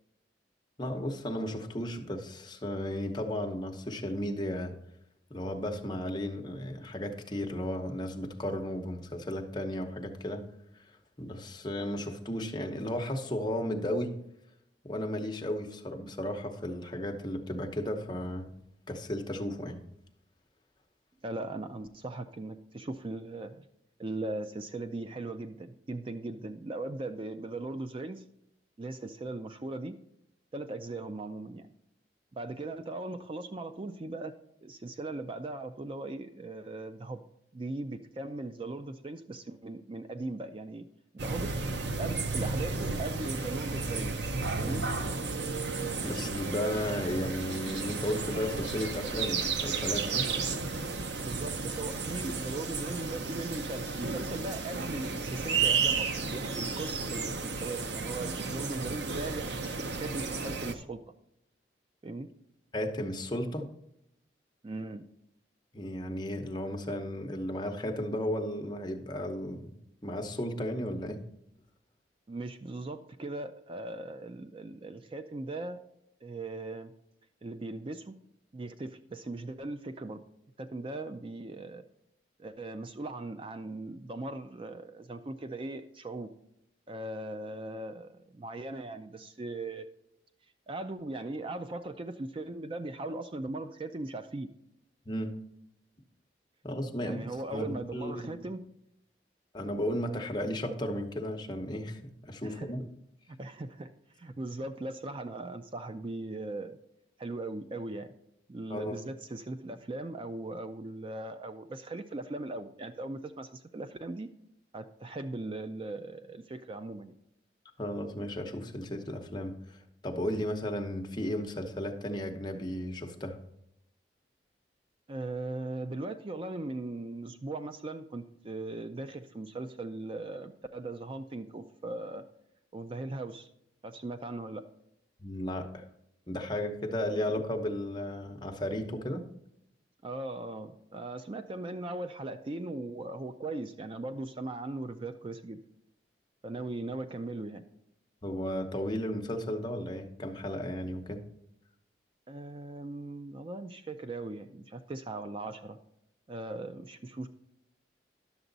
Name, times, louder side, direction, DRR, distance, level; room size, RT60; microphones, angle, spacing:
voice 1, 0.8-4.8 5.3-10.5 10.7-10.8 11.2-14.1 14.8-18.5 18.9-19.8 44.6-44.8 46.0-50.3 62.7-63.7 65.7-69.7 70.0-71.2 95.1-95.3 96.6-97.2 97.5-98.4 99.5-102.9 108.7-109.0 117.8-123.4 135.2-135.8 136.3-139.3 148.2-151.2, left 1 dB, 25° left, 3 dB, 0.9 m, -34 dB
voice 2, 21.2-23.7 24.0-28.2 28.8-29.9 30.5-31.7 32.3-34.3 34.6-37.2 37.5-40.9 41.1-41.6 42.0-44.2 44.6-44.9 51.2-61.0 62.0-62.3 64.6-65.1 72.3-75.8 76.2-76.9 77.4-78.1 78.5-80.2 80.6-81.8 82.4-86.3 86.9-89.9 90.7-94.5 97.0-98.6 102.4-102.7 103.4-103.9 104.2-106.8 107.2-108.1 108.5-114.3 114.7-117.1 125.1-132.2 132.7-133.5 133.8-134.6 140.0-145.6 146.4-147.6 152.3-155.8 156.3-157.3, right 2 dB, 30° right, 9 dB, 0.4 m, -39 dB
sound 1, 41.2-60.7, right 4 dB, 70° right, 0.7 m, -33 dB
sound 2, 47.3-49.4 49.7-50.0 50.7-50.8, right 5 dB, 85° right, 1.2 m, -48 dB
11.0 x 7.0 x 4.0 m, 0.77 s
head